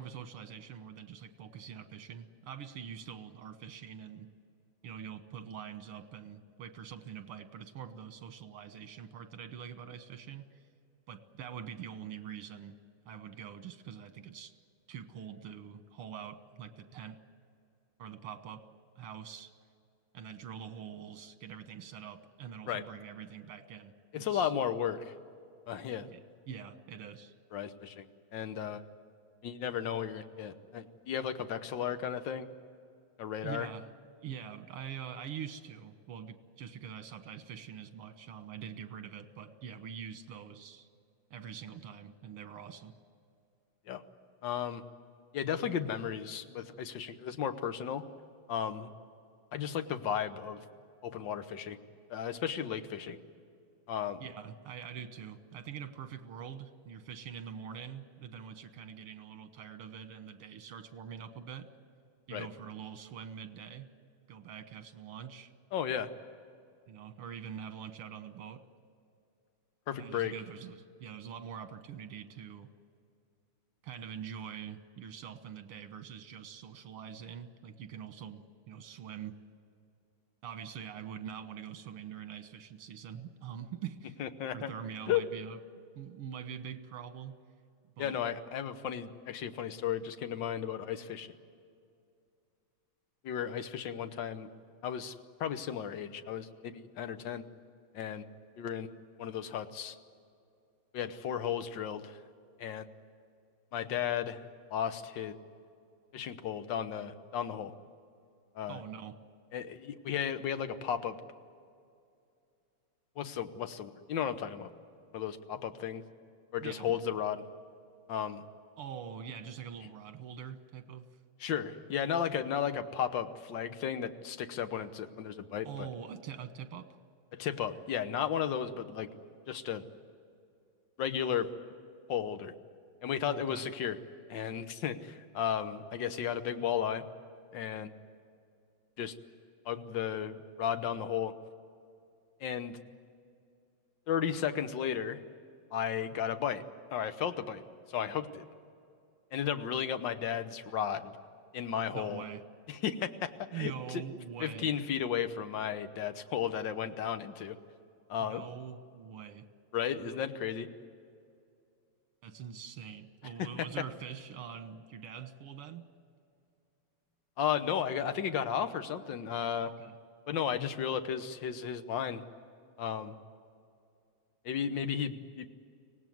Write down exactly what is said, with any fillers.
of a socialization more than just like focusing on fishing. Obviously you still are fishing and, you know, you'll put lines up and wait for something to bite, but it's more of the socialization part that I do like about ice fishing. But that would be the only reason I would go, just because I think it's too cold to haul out like the tent or the pop-up house and then drill the holes, get everything set up, and then also right. bring everything back in. It's, it's a lot more work. Uh, yeah. Yeah, it is. For ice fishing. And uh, you never know what you're going to get. Do you have like a Vexilar kind of thing? A radar? Yeah. Yeah, I uh, I used to. Well, just because I stopped ice fishing as much, um, I did get rid of it. But yeah, we used those every single time, and they were awesome. Yeah, um, yeah, definitely good memories with ice fishing because it's more personal. Um, I just like the vibe of open water fishing, uh, especially lake fishing. Um, yeah, I, I do too. I think in a perfect world, you're fishing in the morning, and then once you're kind of getting a little tired of it and the day starts warming up a bit, you right. go for a little swim midday. Go back, have some lunch. Oh yeah. You know, or even have lunch out on the boat. Perfect yeah, break. There's a, yeah, there's a lot more opportunity to kind of enjoy yourself in the day versus just socializing. Like you can also, you know, swim. Obviously, I would not want to go swimming during ice fishing season. Um, hypothermia might be a might be a big problem. But, yeah, no, I, I have a funny, actually a funny story just came to mind about ice fishing. We were ice fishing one time. I was probably similar age. I was maybe nine or ten, and we were in one of those huts. We had four holes drilled, and my dad lost his fishing pole down the down the hole. Uh, oh no! It, we had we had like a pop up. What's the what's the you know what I'm talking about? One of those pop up things where it just yeah. holds the rod. Um, oh yeah, just like a little rod holder type of. Sure. Yeah, not like a not like a pop-up flag thing that sticks up when it's a, when there's a bite. Oh, but a, t- a tip up. A tip up. Yeah, not one of those, but like just a regular pole holder. And we thought it was secure. And um, I guess he got a big walleye and just hugged the rod down the hole. And thirty seconds later, I got a bite. Or I felt the bite, so I hooked it. Ended up reeling up my dad's rod in my no hole. Way. yeah. No way. fifteen feet away from my dad's hole that it went down into. Um, no way. Right? Isn't that crazy? That's insane. Was there a fish on your dad's hole then? Uh, no, I, got, I think it got off or something. Uh, okay. But no, I just reeled up his his his line. Um, maybe maybe he, he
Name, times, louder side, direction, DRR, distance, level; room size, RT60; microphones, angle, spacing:
voice 1, 0.0-4.3 4.8-10.6 11.1-12.8 13.1-14.5 14.9-17.2 18.0-18.6 19.0-19.5 20.1-24.5 26.0-27.3 33.4-33.9 34.2-40.9 41.3-43.0 54.2-61.7 62.3-63.9 64.3-65.5 66.9-68.6 70.0-72.7 73.8-79.4 80.4-84.2 84.5-85.6 86.0-87.4 88.0-88.2 108.7-109.2 116.6-117.0 118.8-121.1 125.6-127.0 133.3-133.7 151.9-152.4 153.5-154.7 158.2-159.5 162.2-165.8 169.6-169.9, right 8 dB, 85° right, 10 dB, 2.2 m, -44 dB
voice 2, 24.1-25.1 25.7-26.1 27.5-28.1 28.3-28.8 29.4-32.5 33.2-33.7 43.9-44.0 44.4-44.8 45.3-48.0 48.5-48.9 49.5-50.6 51.0-51.8 52.1-53.2 53.9-54.2 62.3-62.5 65.7-66.1 69.9-70.3 84.2-84.7 85.1-85.2 88.0-91.3 93.2-94.5 94.8-95.1 95.4-97.4 97.9-98.3 98.6-98.9 99.2-100.0 100.9-102.2 102.6-102.9 103.7-104.4 104.7-105.4 106.1-107.7 108.5-108.8 109.5-111.2 113.2-114.7 115.1-116.0 116.5-117.4 118.1-118.4 121.4-125.9 127.3-129.1 129.5-129.9 131.0-131.5 132.1-132.5 133.0-134.0 134.3-137.1 137.5-137.9 139.0-139.1 139.6-141.3 142.4-142.8 144.1-145.2 145.7-146.6 146.9-147.6 147.9-148.4 149.3-151.1 151.5-152.2 152.7-154.0 154.4-157.6 158.1-158.4 159.7-160.7 163.4-163.7 167.4-169.7 170.3-172.2 172.8-173.1 174.4-175.5, left 9 dB, 60° left, 9 dB, 1.6 m, -34 dB
24.5 x 18.0 x 9.3 m, 2.5 s
omnidirectional pair, 2.4 m